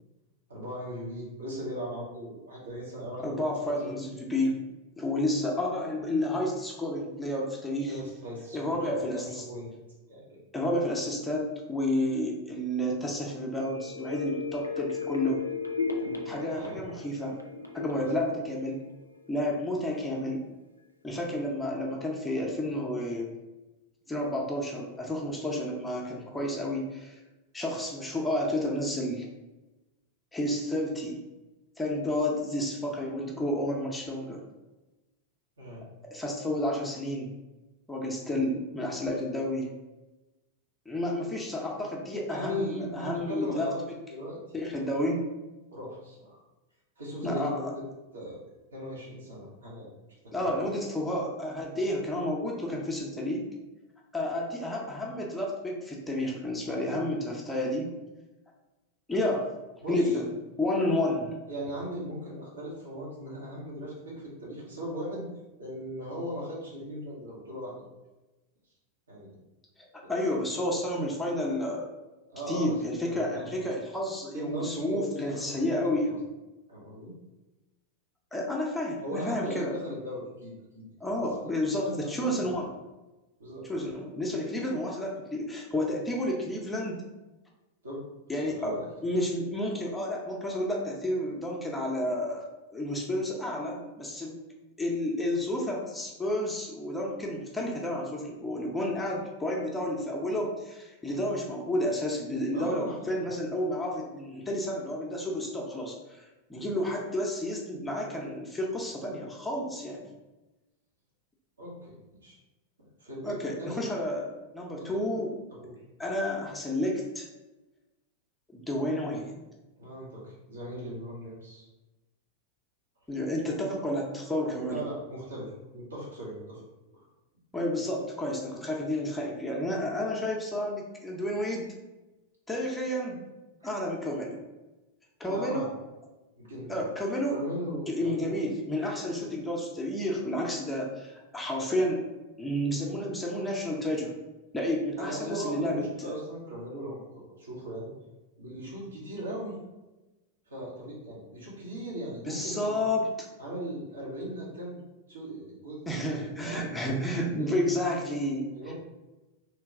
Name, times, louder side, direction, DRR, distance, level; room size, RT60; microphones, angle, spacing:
voice 1, 0.5-4.0 7.8-9.7 10.1-10.4 16.0-16.2 16.5-16.8 17.9-18.1 35.6-35.8 42.3-43.8 44.1-45.0 45.7-46.4 47.0-47.8 48.1-48.4 48.7-49.9 50.4-50.6 59.8-60.1 61.5-65.2 65.6-67.8 69.1-69.3 70.0-70.1 72.3-72.8 73.0-73.7 74.3-76.2 76.7-77.1 79.0-80.8 81.2-81.3 81.7-82.5 83.4-83.6 87.8-88.9 102.5-103.3 111.6-112.4 113.0-113.9 114.7-115.1 115.6-115.8 119.8-121.7 124.7-126.6 126.9-127.0 133.6-133.7 135.3-135.7 136.4-136.7 137.3-138.5 145.0-147.9 148.4-149.6 150.5-152.8 153.4-154.8 155.1-156.1 156.4-156.7 157.4-157.5 158.5-158.7, equal, 75° right, -6 dB, 1.4 m, -38 dB
voice 2, 3.2-4.6 5.0-8.0 8.5-9.4 10.5-15.4 16.3-17.4 17.7-18.8 19.3-20.4 21.0-23.3 24.1-27.2 27.5-29.3 30.3-31.2 31.8-34.5 36.1-37.3 37.9-39.7 40.9-43.7 44.5-45.2 47.2-47.5 50.3-53.4 54.1-57.9 59.1-59.5 59.9-60.3 60.6-61.4 70.1-71.9 72.5-76.1 78.3-79.7 81.0-82.7 83.7-87.0 88.3-88.7 89.0-94.4 94.8-106.0 106.5-110.1 113.2-114.3 114.5-115.3 116.0-117.3 118.5-119.3 123.1-124.8 127.5-131.7 132.5-133.2 133.6-134.4 135.2-135.7 136.7-137.4 137.7-142.0 142.4-144.2 144.5-146.1 152.3-153.1 155.9-158.7, left 1 dB, 10° left, -2 dB, 0.7 m, -31 dB
sound 1, 13.6-19.3 19.6-19.7, left 5 dB, 85° left, 0.4 m, -36 dB
3.3 x 3.0 x 3.6 m, 1.1 s
figure-of-eight pair, 90°, 0 cm